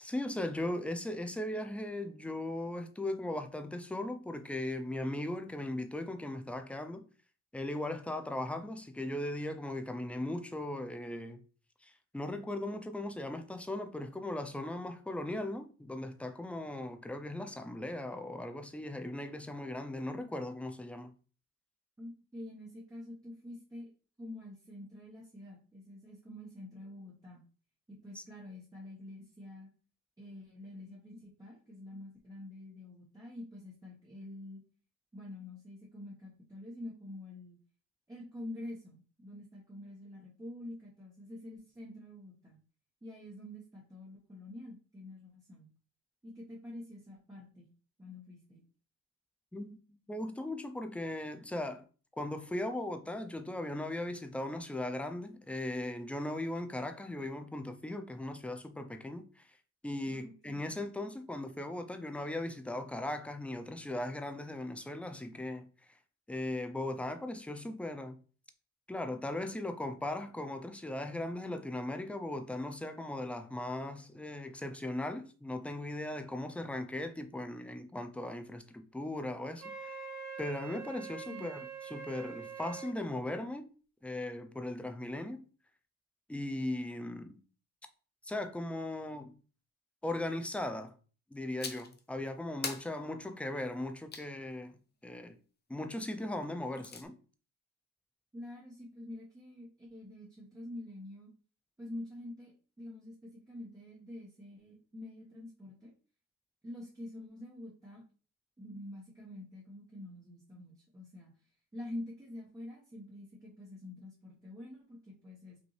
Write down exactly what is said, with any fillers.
Sí, o sea, yo ese, ese viaje yo estuve como bastante solo porque mi amigo, el que me invitó y con quien me estaba quedando, él igual estaba trabajando, así que yo de día como que caminé mucho. Eh, no recuerdo mucho cómo se llama esta zona, pero es como la zona más colonial, ¿no? Donde está como, creo que es la asamblea o algo así, hay una iglesia muy grande, no recuerdo cómo se llama. Ok, en ese caso tú fuiste como al centro de la ciudad, ese es, es como el centro de Bogotá. Y pues claro, ahí está la iglesia, eh, la iglesia principal, que es la más grande de Bogotá, y pues está el, el- bueno, no se dice como el Capitolio, sino como el, el Congreso, donde está el Congreso de la República, entonces es el centro de Bogotá. Y ahí es donde está todo lo colonial, tienes razón. ¿Y qué te pareció esa parte cuando fuiste? Me gustó mucho porque, o sea, cuando fui a Bogotá, yo todavía no había visitado una ciudad grande. Eh, yo no vivo en Caracas, yo vivo en Punto Fijo, que es una ciudad súper pequeña. Y Ok. en ese entonces, cuando fui a Bogotá, yo no había visitado Caracas ni otras ciudades grandes de Venezuela, así que eh, Bogotá me pareció súper, claro, tal vez si lo comparas con otras ciudades grandes de Latinoamérica, Bogotá no sea como de las más eh, excepcionales. No tengo idea de cómo se ranquee, tipo en, en cuanto a infraestructura o eso. Pero a mí me pareció súper, súper fácil de moverme eh, por el Transmilenio. Y, mm, o sea, como organizada, diría yo. Había como mucha, mucho que ver, mucho que, eh, muchos sitios a donde moverse, ¿no? Claro, sí, pues mira que eh, de hecho el Transmilenio, pues mucha gente, digamos específicamente de, de ese medio de transporte, los que somos de Bogotá, mm, básicamente como que no nos gusta mucho. O sea, la gente que es de afuera siempre dice que pues es un transporte bueno porque pues es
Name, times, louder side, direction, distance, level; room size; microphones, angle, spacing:
voice 1, 0.0-7.1 7.5-11.4 11.8-21.1 28.2-28.3 49.5-49.8 50.1-51.8 52.2-59.5 59.8-65.7 66.3-68.2 68.9-80.0 80.4-83.7 84.0-85.4 86.3-87.4 88.2-89.3 90.0-90.9 91.3-94.8 95.0-95.4 95.7-97.1, left 1 dB, 5° left, 0.6 m, -38 dB
voice 2, 22.0-23.9 24.2-27.4 27.9-29.7 30.2-34.6 35.1-37.6 38.1-42.6 43.0-45.7 46.2-47.7 48.0-48.6 60.1-60.6 81.3-81.5 98.3-101.3 101.8-105.9 106.6-108.0 108.6-111.3 111.7-115.6, left 1 dB, 10° right, 1.3 m, -47 dB
Wind instrument woodwind instrument, 79.6-83.0, right 6 dB, 70° right, 2.4 m, -44 dB
sound 1, 91.6-92.0 92.6-94.3 96.4-97.0, left 5 dB, 35° left, 0.8 m, -43 dB
5.2 x 2.7 x 3.3 m
cardioid pair, 90°, 30 cm